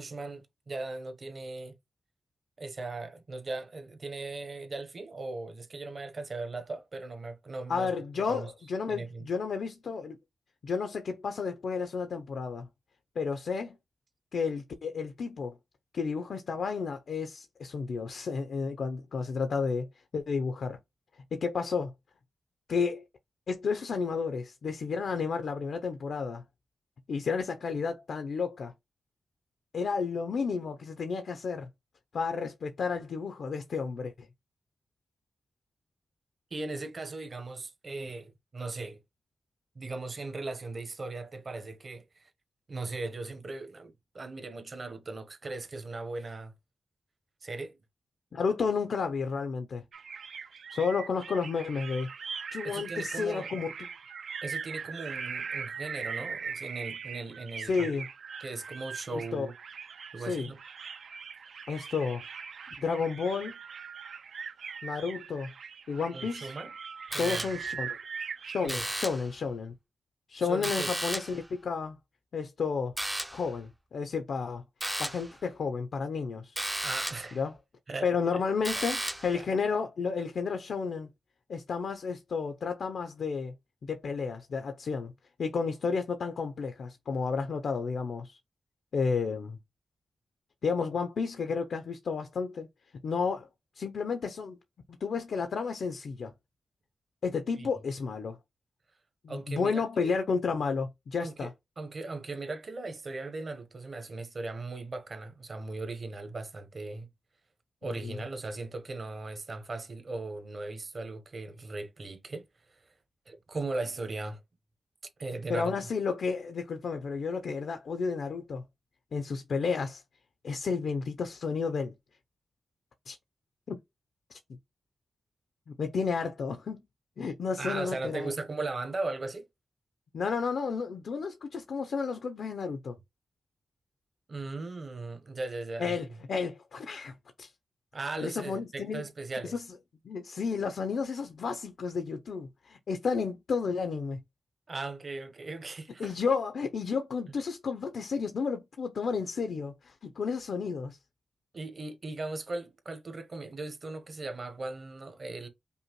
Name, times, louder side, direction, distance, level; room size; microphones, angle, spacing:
voice 1, 0.0-1.7 2.6-7.9 8.3-8.5 8.9-9.3 36.5-39.0 39.7-42.3 42.7-46.5 47.4-47.8 52.6-53.5 54.4-57.9 58.4-59.5 60.1-60.6 66.1-66.7 67.1-67.4 68.6-68.8 70.5-70.9 76.8-77.4 77.9-78.1 78.8-78.9 79.3-79.4 97.6-97.7 99.3-100.1 101.2-101.5 101.8-107.1 107.8-112.4 113.3-114.4 115.2-115.7 127.6-129.5 134.3-136.0 137.9-139.6 144.7-146.1 151.5-155.5, right 3 dB, 45° right, 1.0 m, -38 dB
voice 2, 7.7-10.2 10.6-12.7 13.2-13.8 14.3-15.6 15.9-19.9 20.1-20.8 21.3-21.9 22.7-23.0 23.5-26.4 27.1-28.7 29.7-31.7 32.1-34.1 48.3-49.8 50.7-52.1 52.5-53.7 57.6-58.1 59.1-59.5 60.3-60.5 61.7-62.2 62.8-63.5 64.8-65.5 65.9-66.5 67.2-67.9 68.4-69.7 70.3-72.0 72.3-72.9 73.3-74.6 75.0-76.6 77.4-77.5 78.0-81.1 81.5-83.5 83.8-85.1 85.4-88.4 88.9-89.6 90.6-92.7 93.0-93.5 93.8-94.6 95.0-96.3 97.2-98.4 99.2-101.5 108.0-108.1 115.5-118.6 119.1-120.0 120.4-121.9 123.1-123.2 123.7-123.8 124.3-124.4 125.8-126.8 127.2-128.3 130.1-132.9 135.8-137.5 138.2-139.0 139.5-139.6 140.0-144.2 146.0-151.0, left 5 dB, 75° left, 0.5 m, -32 dB
sound 1, 49.9-68.7, right 6 dB, 85° right, 0.5 m, -40 dB
Türsummer - kurz mehrmals, 67.1-67.8 68.7-69.3 70.6-71.5 73.0-73.5 74.8-75.3 76.6-77.4 78.6-79.4, right 1 dB, 10° right, 0.4 m, -34 dB
5.4 x 2.1 x 3.0 m
wide cardioid pair, 130°, 0 cm